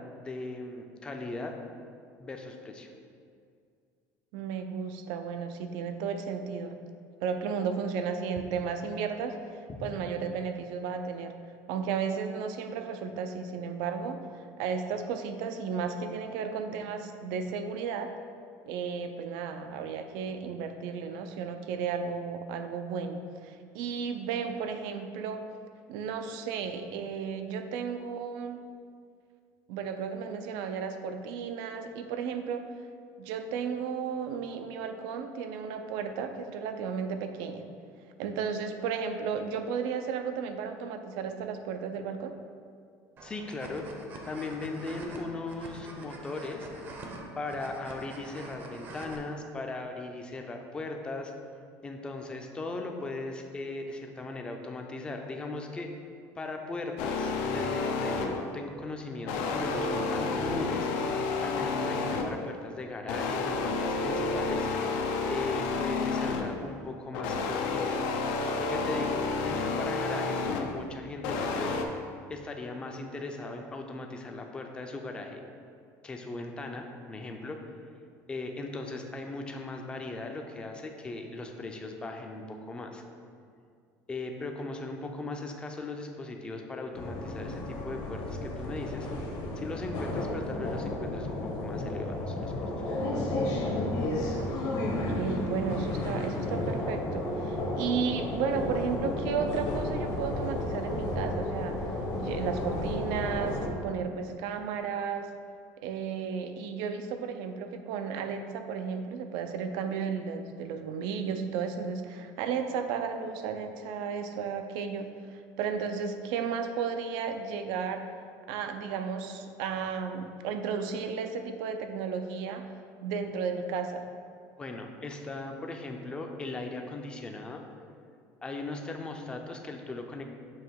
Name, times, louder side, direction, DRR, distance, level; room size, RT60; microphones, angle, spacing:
voice 1, 0.1-1.5 2.2-2.9 9.8-9.9 43.2-43.9 44.2-46.7 47.4-51.3 51.8-55.9 56.4-60.9 61.4-64.7 65.3-68.1 68.6-71.7 72.3-75.4 76.0-77.6 78.3-83.0 84.1-89.1 89.6-93.0 124.6-127.6 128.4-130.2, left 2 dB, 15° left, 3 dB, 0.4 m, -38 dB
voice 2, 4.3-6.8 7.2-11.4 11.7-14.2 14.6-18.1 18.7-25.4 25.9-28.6 29.7-32.7 33.2-37.6 38.2-42.3 94.4-94.6 94.9-101.8 102.1-105.3 105.8-118.1 118.5-122.7 123.0-124.1, right 6 dB, 75° right, 8 dB, 0.4 m, -34 dB
sound 1, 43.2-49.2, right 2 dB, 30° right, 0.6 m, -45 dB
sound 2, 57.0-58.5 59.3-62.5 63.1-66.6 67.1-70.8 71.2-71.8, left 3 dB, 85° left, 0.5 m, -30 dB
sound 3, 86.9-103.7, left 1 dB, 60° left, 1.0 m, -32 dB
7.1 x 3.0 x 4.5 m, 2.3 s
cardioid pair, 165°, 7 cm